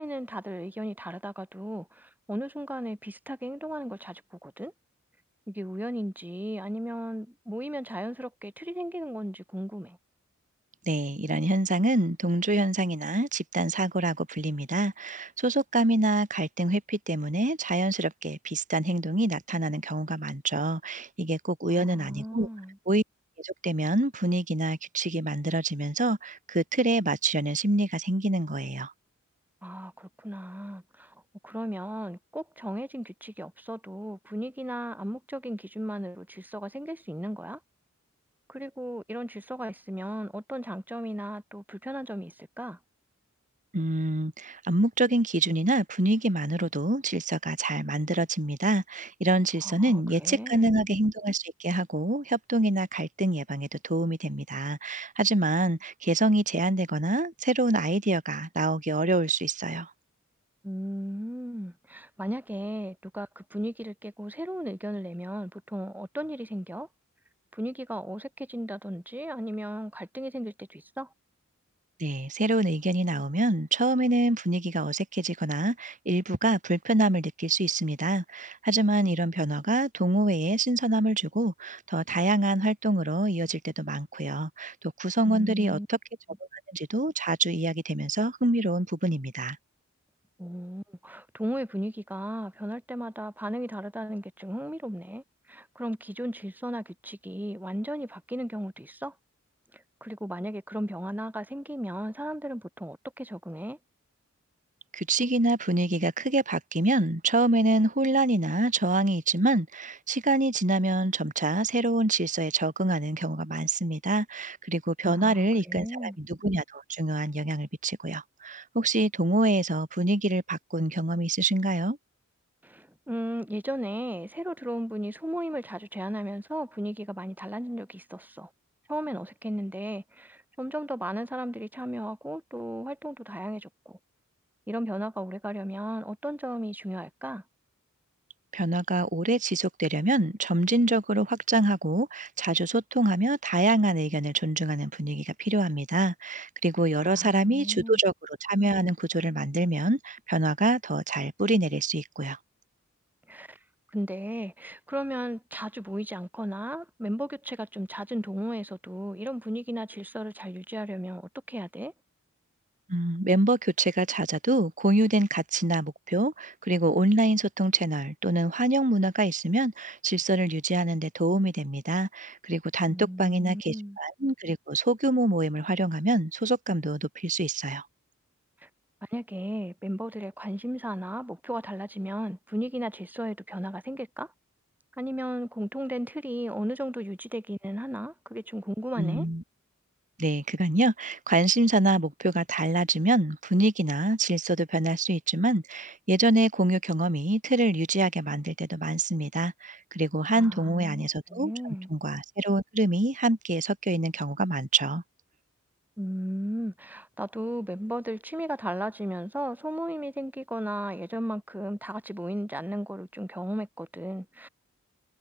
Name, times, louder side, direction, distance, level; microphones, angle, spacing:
voice 1, 0.0-4.7 5.5-10.0 21.7-22.8 29.6-31.1 31.4-37.6 38.5-42.8 49.6-50.7 60.6-66.9 67.5-71.1 85.2-85.9 90.4-95.2 95.5-99.1 99.7-103.8 115.0-116.2 122.6-128.5 128.9-134.0 134.7-137.4 147.0-148.0 153.3-153.6 153.9-161.9 172.9-174.0 179.1-184.3 185.0-189.3 200.3-201.9 206.0-214.5, equal, 10° right, 6.9 m, -35 dB
voice 2, 10.9-22.5 22.9-23.0 23.4-28.9 43.7-59.9 72.0-84.7 85.0-86.0 86.5-89.6 104.9-122.0 138.5-152.4 162.9-177.9 189.0-189.4 190.2-201.5 201.9-205.0, right 2 dB, 35° right, 3.8 m, -26 dB
head